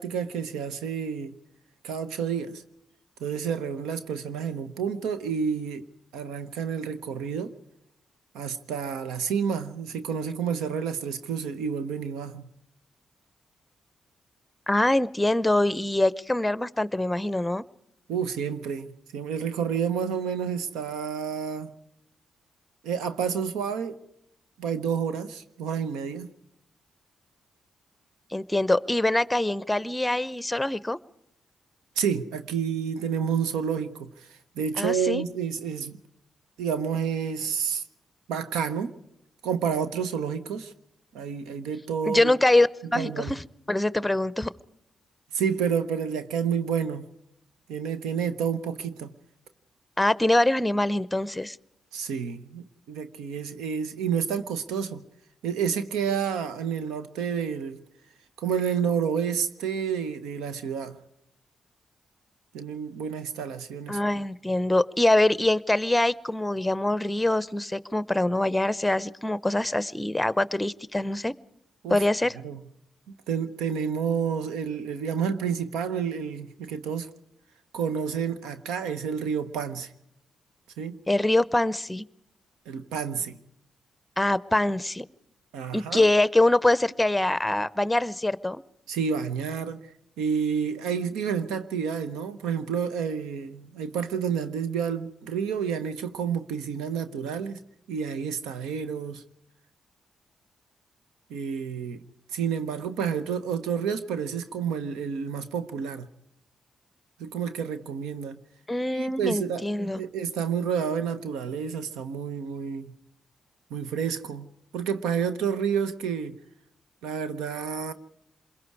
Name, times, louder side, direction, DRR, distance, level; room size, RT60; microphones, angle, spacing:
voice 1, 0.0-1.3 1.8-2.6 3.2-5.8 6.1-7.5 8.3-12.5 18.1-21.7 22.8-24.0 24.6-26.3 32.0-36.0 36.6-37.8 38.3-38.9 39.4-40.7 41.1-42.3 42.9-43.3 45.3-47.1 47.7-49.1 51.9-55.0 55.4-57.8 58.4-61.0 62.5-64.0 71.8-72.0 72.3-72.6 73.3-77.1 77.7-79.9 80.8-81.0 82.7-83.4 85.5-86.1 88.9-89.8 90.2-97.6 97.9-99.2 101.3-102.0 102.3-106.1 107.2-108.4 108.9-112.9 113.7-116.4 117.0-117.9, right 7 dB, 80° right, 13 dB, 1.0 m, -29 dB
voice 2, 14.7-17.6 28.3-31.0 34.8-35.2 42.1-43.4 43.7-44.5 50.0-51.6 63.9-71.3 71.9-72.4 81.1-82.1 84.2-85.0 85.7-88.6 108.7-110.0, left 1 dB, 15° left, 18 dB, 0.8 m, -24 dB
27.0 x 22.0 x 4.8 m, 0.78 s
hypercardioid pair, 40°, 0 cm